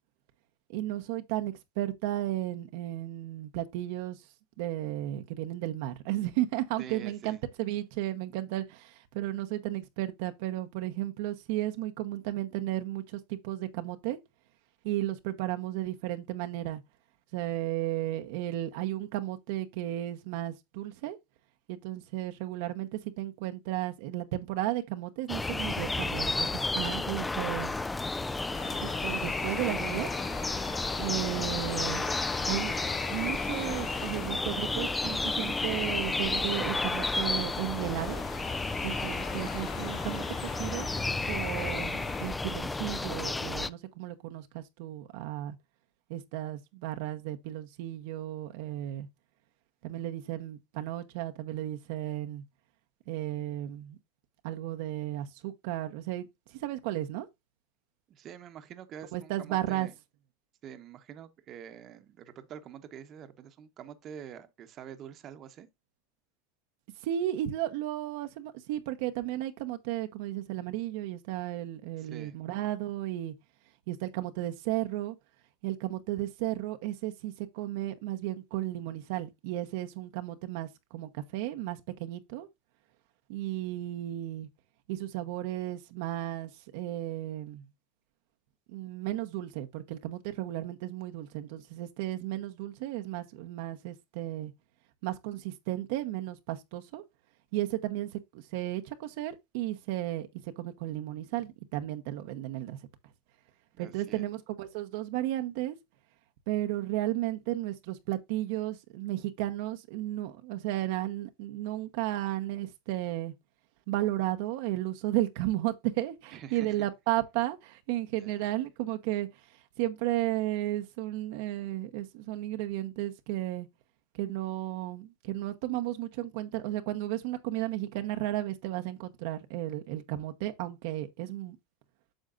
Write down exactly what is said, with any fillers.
Y no soy tan experta en, en platillos de, que vienen del mar. Así, aunque me Sí, sí. encanta el ceviche, me encanta el- pero no soy tan experta. Pero, por ejemplo, sí es muy común también tener muchos tipos de camote y los preparamos de diferente manera. O sea, el- hay un camote que es más dulce y entonces regularmente si te encuentras en la temporada de camotes, no sé cómo de cuando antes de, o después de las lluvias, eh, hay muchos, o sea, en los pueblitos mucha gente vende el camote enmelado. Entonces es un camote cocido con eh, piloncillo, o no sé cómo lo conozcas tú, a estas barras de piloncillo. Eh, también le dicen panocha, también le dicen eh, algo de azúcar. O sea, sí sabes cuál es, ¿no? Sí, me imagino que debe Como ser un estas camote. barras. Sí, me imagino que eh, de respecto al camote que dices, de repente es un camote que sabe dulce, algo así. Sí, y lo, lo hacemos, sí, porque también hay camote, como dices, el amarillo y está el, el Sí. morado y, y está el camote de cerro. Y el camote de cerro, ese sí se come más bien con limón y sal. Y ese es un camote más como café, más pequeñito y, y su sabor es más, eh, menos dulce, porque el camote regularmente es muy dulce. Entonces este es menos dulce, es más, más, este, más consistente, menos pastoso. Y ese también se, se echa a cocer y se, y se come con limón y sal. Y también te lo venden en las épocas. Pero entonces Así es. tenemos como esos dos variantes, pero realmente nuestros platillos mexicanos no, o sea, eran- nunca han este, valorado el uso del camote y de la papa en Ya. general, como que siempre son, eh, es- son ingredientes que, que no, que no tomamos mucho en cuenta. O sea, cuando ves una comida mexicana, rara vez te vas a encontrar el, el camote, aunque es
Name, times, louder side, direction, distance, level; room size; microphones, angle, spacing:
voice 1, 0.7-4.2 4.6-14.2 14.8-16.8 17.3-21.2 21.7-27.7 28.8-30.1 31.0-32.0 32.5-32.7 33.1-38.2 38.8-40.9 41.3-45.5 46.1-49.1 49.8-52.4 53.1-54.0 54.4-57.3 59.1-59.9 67.0-73.3 73.9-75.2 75.6-82.5 83.3-84.5 84.9-87.6 88.7-94.5 95.0-97.0 97.5-102.8 103.8-105.8 106.5-113.3 113.9-123.7 124.1-131.6, right 14 dB, 65° right, 0.9 m, -34 dB
voice 2, 6.8-7.4 58.1-59.9 60.6-65.7 72.0-72.4 103.7-104.2 116.3-116.8 118.2-118.4, right 9 dB, 35° right, 1.0 m, -46 dB
sound 1, 25.3-43.7, left 3 dB, 10° left, 0.4 m, -32 dB
sound 2, 28.5-42.3, left 10 dB, 65° left, 1.5 m, -44 dB
8.9 x 6.3 x 2.5 m
supercardioid pair, 135°, 0 cm